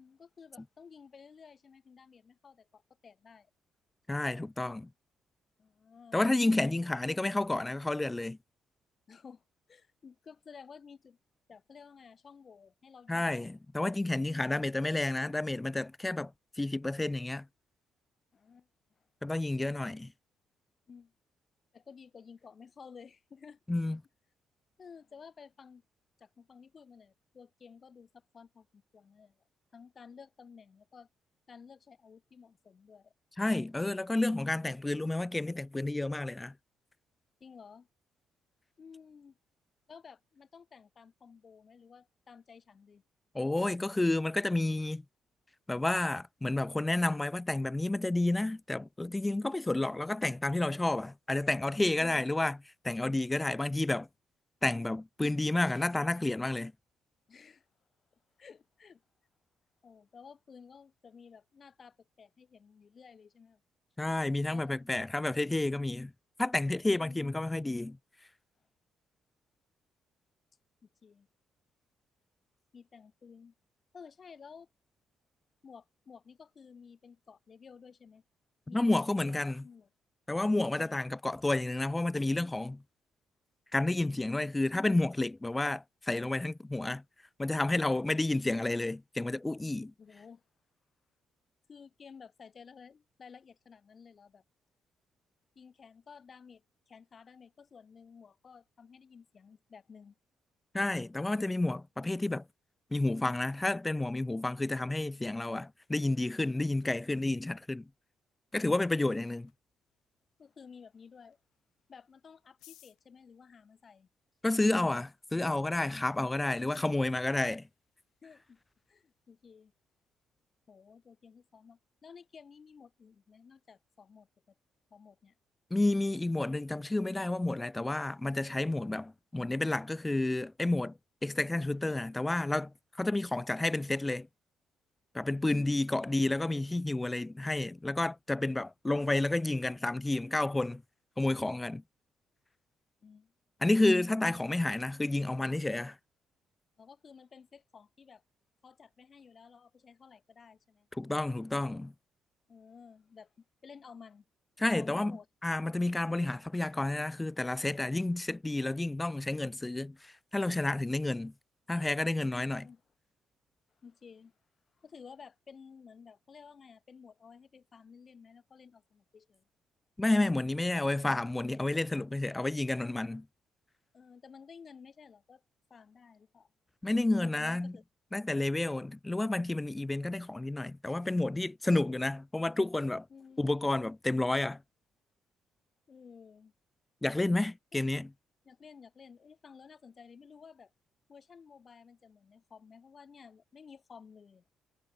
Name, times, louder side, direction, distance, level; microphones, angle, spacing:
voice 1, 0.0-3.5 5.6-6.4 9.1-9.4 9.7-11.2 11.5-13.5 18.3-18.7 19.0-19.1 20.9-21.1 21.7-23.6 24.8-25.8 26.2-29.4 29.7-31.1 31.5-33.1 37.4-37.9 38.8-39.4 39.9-43.0 51.9-52.3 57.3-57.7 58.4-59.0 59.8-63.6 64.5-65.1 66.9-67.3 70.8-71.3 72.7-73.5 73.9-74.7 75.6-78.2 78.7-79.9 80.5-81.0 90.0-90.4 91.7-94.4 95.6-100.2 110.4-111.4 111.9-114.1 118.2-118.6 118.9-119.7 120.7-124.5 124.9-125.4 135.9-136.2 143.0-143.3 146.8-148.2 148.6-150.9 152.5-154.3 154.7-155.3 162.4-162.8 163.8-164.3 164.8-169.4 173.9-175.4 175.7-176.5 177.1-177.8 183.1-183.5 185.9-186.5 187.7-187.8 188.4-190.7 191.1-194.6, left 6 dB, 45° left, 2.0 m, -54 dB
voice 2, 4.1-4.9 6.1-8.4 13.1-17.5 19.2-20.1 23.7-24.0 33.4-36.5 43.3-45.0 45.7-52.6 52.8-54.1 54.6-56.7 64.0-66.1 66.4-68.0 78.7-79.6 80.3-82.8 83.7-87.0 87.4-89.9 100.7-102.4 102.9-107.9 108.5-109.5 114.4-117.7 125.7-134.3 135.1-140.8 141.2-141.8 143.6-146.0 151.0-151.9 154.6-155.2 155.4-161.3 161.7-162.7 170.0-173.3 176.8-177.7 178.1-183.1 183.4-184.6 187.0-188.1, left 2 dB, 15° left, 0.9 m, -30 dB
sound 1, 108.5-121.1, left 15 dB, 90° left, 3.9 m, -69 dB
cardioid pair, 90°, 0 cm